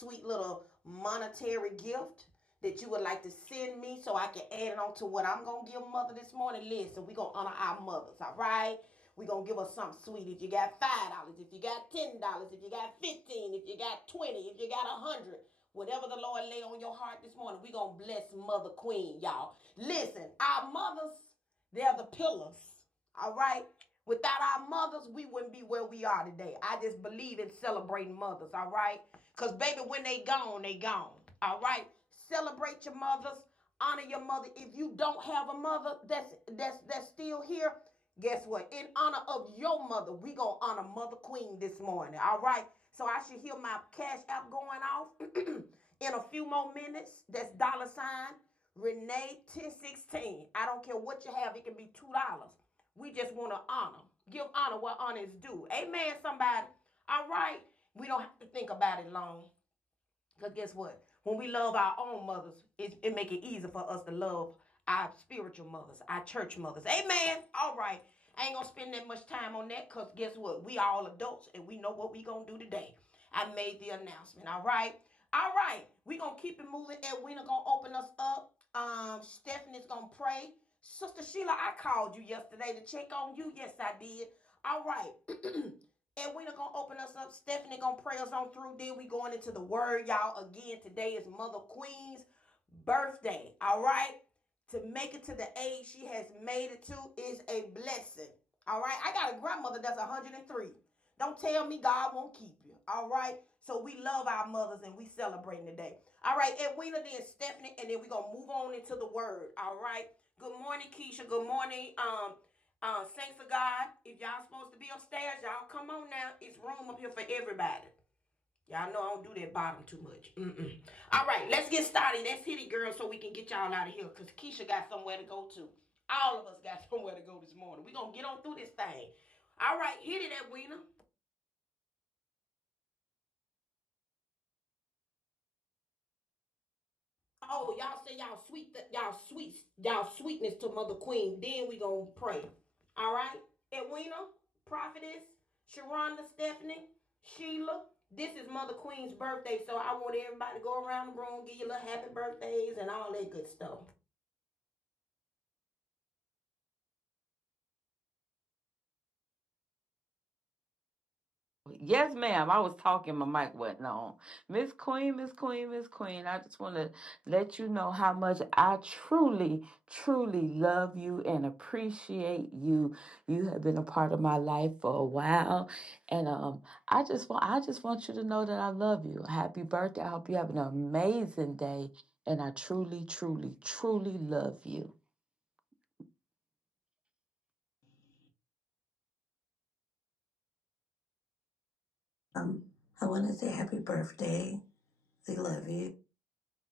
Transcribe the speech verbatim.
sweet little monetary gift that you would like to send me so I can add it on to what I'm going to give mother this morning, listen, we're going to honor our mothers, all right? We're going to give her something sweet. If you got five dollars, if you got ten dollars, if you got fifteen dollars, if you got twenty dollars, if you got one hundred dollars, whatever the Lord lay on your heart this morning, we're going to bless Mother Queen, y'all. Listen, our mothers, they're the pillars, all right? Without our mothers, we wouldn't be where we are today. I just believe in celebrating mothers, all right? Because, baby, when they gone, they gone, all right? Celebrate your mothers. Honor your mother. If you don't have a mother that's that's that's still here, guess what? In honor of your mother, we going to honor Mother Queen this morning, all right? So I should hear my Cash App going off in a few more minutes. That's dollar sign Renee ten sixteen. I don't care what you have. It can be two dollars. We just want to honor. Give honor where honor is due. Amen, somebody. All right? We don't have to think about it long. Because guess what? When we love our own mothers, it, it make it easy for us to love our spiritual mothers, our church mothers. Amen. All right. I ain't going to spend that much time on that because guess what? We all adults and we know what we going to do today. I made the announcement. All right. All right. we going to keep it moving. Edwina going to open us up. Um, Stephanie's going to pray. Sister Sheila, I called you yesterday to check on you. Yes, I did. All right. Edwina going to open us up. Stephanie going to pray us on through. Then we going into the word, y'all. Again, today is Mother Queen's birthday. All right. To make it to the age she has made it to is a blessing. All right. I got a grandmother that's one hundred three. Don't tell me God won't keep you. All right. So we love our mothers and we celebrating today. All right. Edwina, then Stephanie, and then we're going to move on into the word. All right. Good morning, Keisha. Good morning, um, uh, saints of God. If y'all supposed to be upstairs, y'all come on now. It's room up here for everybody. Y'all know I don't do that bottom too much. Mm-mm. All right, let's get started. Let's hit it, girl, so we can get y'all out of here because Keisha got somewhere to go to. All of us got somewhere to go this morning. We're going to get on through this thing. All right, hit it, Edwina. Oh, y'all say y'all sweet, y'all sweet, y'all sweetness to Mother Queen. Then we going to pray. All right, Edwina, Prophetess, Sharonda, Stephanie, Sheila. This is Mother Queen's birthday, so I want everybody to go around the room, give you little happy birthdays and all that good stuff. Yes, ma'am. I was talking, my mic wasn't on. Miss Queen, Miss Queen, Miss Queen, I just want to let you know how much I truly, truly love you and appreciate you. You have been a part of my life for a while. And um, I just want I just want you to know that I love you. Happy birthday. I hope you have an amazing day. And I truly, truly, truly love you. Um, I want to say happy birthday. We love you.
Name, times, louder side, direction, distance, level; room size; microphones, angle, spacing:
voice 1, 0.0-2.1 2.6-15.4 15.7-21.2 21.7-22.7 23.1-23.7 24.1-29.0 29.4-31.9 32.2-33.4 33.8-37.8 38.2-45.7 46.0-48.4 48.8-52.5 53.0-54.0 54.3-56.7 57.1-57.6 57.9-59.5 60.4-61.0 61.2-64.5 64.9-68.1 68.4-72.9 73.2-75.0 75.3-78.5 78.7-80.5 80.8-84.3 84.6-85.8 86.2-92.2 92.7-94.2 94.7-98.3 98.7-100.8 101.2-103.4 103.7-110.1 110.4-112.4 112.8-117.9 118.7-125.7 126.1-129.1 129.6-130.8 137.4-142.5 143.0-143.4 143.7-144.3 144.7-145.3 145.7-146.9 147.2-153.9, left 2 dB, 20° left, 1.1 m, -37 dB
voice 2, 161.7-181.9 182.3-184.9, right 2 dB, 20° right, 0.3 m, -32 dB
voice 3, 193.0-194.6 195.2-195.9, left 3 dB, 70° left, 1.1 m, -34 dB
4.2 x 3.6 x 2.5 m
cardioid pair, 95°, 6 cm